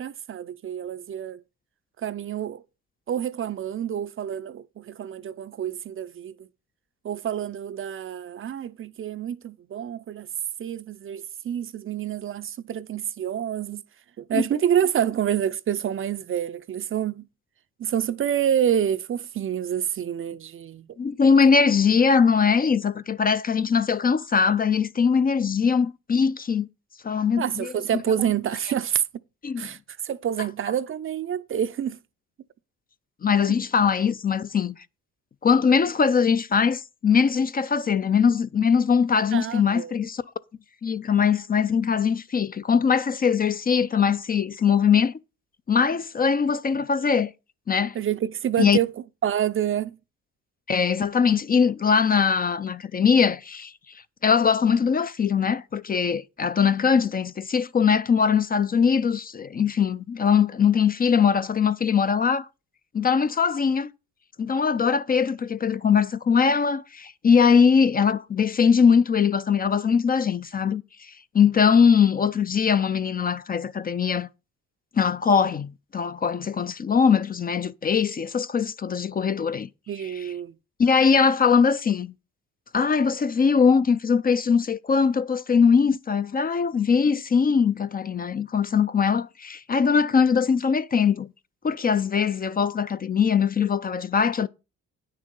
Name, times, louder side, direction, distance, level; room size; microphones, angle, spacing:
voice 1, 0.0-1.4 2.0-2.6 3.1-6.5 7.0-10.3 10.6-13.8 14.2-17.2 17.8-20.9 27.4-29.0 29.6-29.8 30.0-32.0 39.3-39.9 47.9-48.9 49.2-49.9 79.9-80.5, right 9 dB, 45° right, 0.5 m, -27 dB
voice 2, 21.0-26.7 27.0-27.7 29.4-29.7 33.2-34.8 35.4-40.2 40.8-45.1 45.7-47.3 47.7-48.0 48.6-48.8 50.7-53.7 54.2-62.5 62.9-63.9 64.4-74.3 75.0-79.7 80.0-80.3 80.8-82.1 82.7-91.3 91.6-94.5, left 6 dB, 30° left, 0.4 m, -21 dB
9.2 x 6.6 x 5.2 m
cardioid pair, 90°, 30 cm